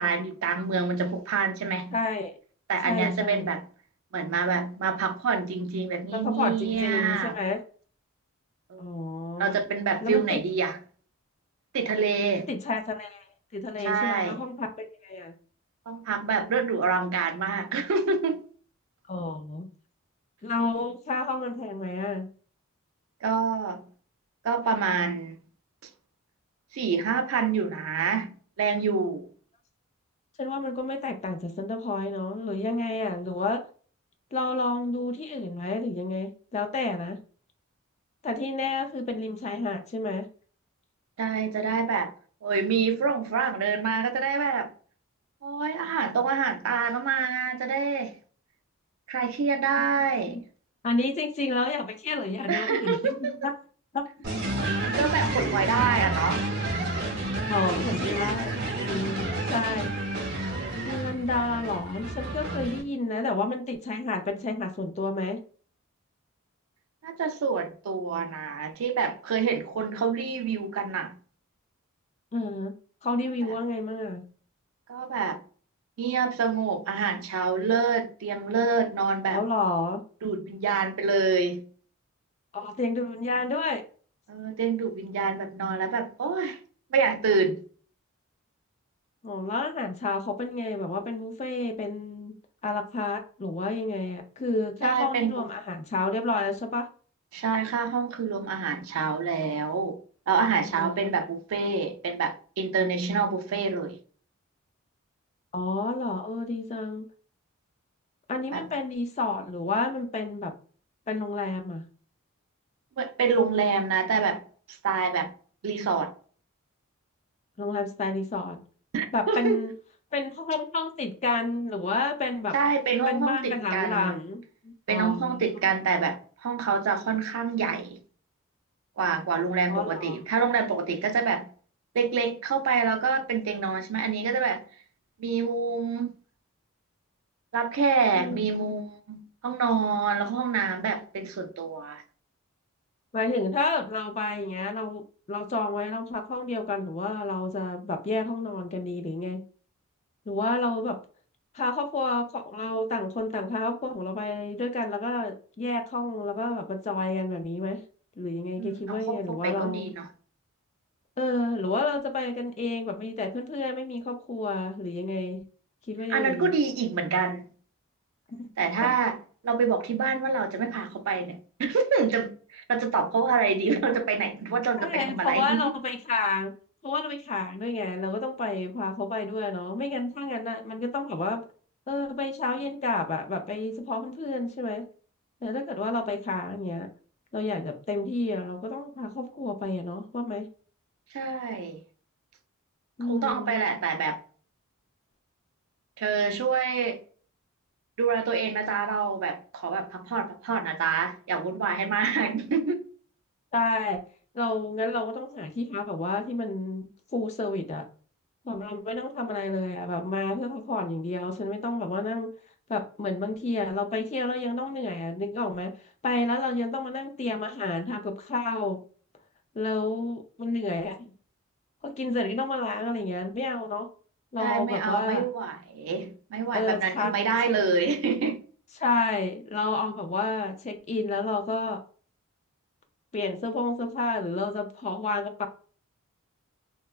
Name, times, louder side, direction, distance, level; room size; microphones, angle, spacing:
voice 1, 0.0-1.9 2.7-3.6 4.1-7.3 8.7-8.9 9.4-10.8 11.7-12.5 13.8-14.4 15.9-18.4 23.2-23.8 24.4-25.4 26.7-29.3 41.2-42.1 42.4-44.7 45.4-48.2 49.1-50.4 52.5-53.2 54.8-56.4 67.0-71.2 74.9-75.4 76.0-79.4 80.2-81.7 84.3-86.6 86.9-87.6 94.8-95.5 97.3-100.0 100.3-104.0 108.5-108.7 113.0-114.4 114.8-115.3 115.6-116.1 118.9-119.6 122.5-124.2 124.9-128.0 129.0-131.5 131.9-134.6 135.2-136.1 137.5-142.0 158.6-160.1 166.1-167.4 168.6-169.2 169.4-175.7 191.1-191.8 193.0-194.2 196.0-197.0 198.0-202.8 224.4-228.4, right 5 dB, 75° right, 0.4 m, -27 dB
voice 2, 1.9-2.3 2.8-3.5 6.1-7.6 8.8-9.6 10.0-10.4 12.5-13.2 13.5-15.3 19.1-19.7 20.4-22.3 30.4-33.6 34.3-37.2 38.2-40.3 50.8-53.3 53.9-54.3 55.4-55.7 57.5-60.1 60.8-65.4 72.3-72.7 73.0-74.3 79.3-80.0 82.5-83.8 89.2-92.4 92.6-96.9 100.7-101.1 105.5-107.1 108.3-110.5 111.1-111.8 117.6-118.6 119.1-119.7 120.1-122.5 123.1-125.5 129.7-130.3 138.1-138.4 143.1-145.0 145.3-149.4 150.3-151.0 151.5-157.8 158.2-159.8 161.2-165.4 165.9-166.5 168.3-168.5 168.8-168.9 174.8-176.5 176.8-181.4 181.9-184.9 185.4-186.9 187.3-190.5 193.0-193.6 203.5-204.0 204.3-207.8 208.4-212.3 212.7-215.7 216.0-218.8 219.5-221.1 221.8-223.9 224.3-225.2 226.5-227.1 227.5-227.6 228.8-231.8 233.1-235.5, left 3 dB, 30° left, 0.3 m, -30 dB
sound 1, 54.2-62.8, right 2 dB, 45° right, 0.7 m, -30 dB
2.9 x 2.2 x 2.2 m
head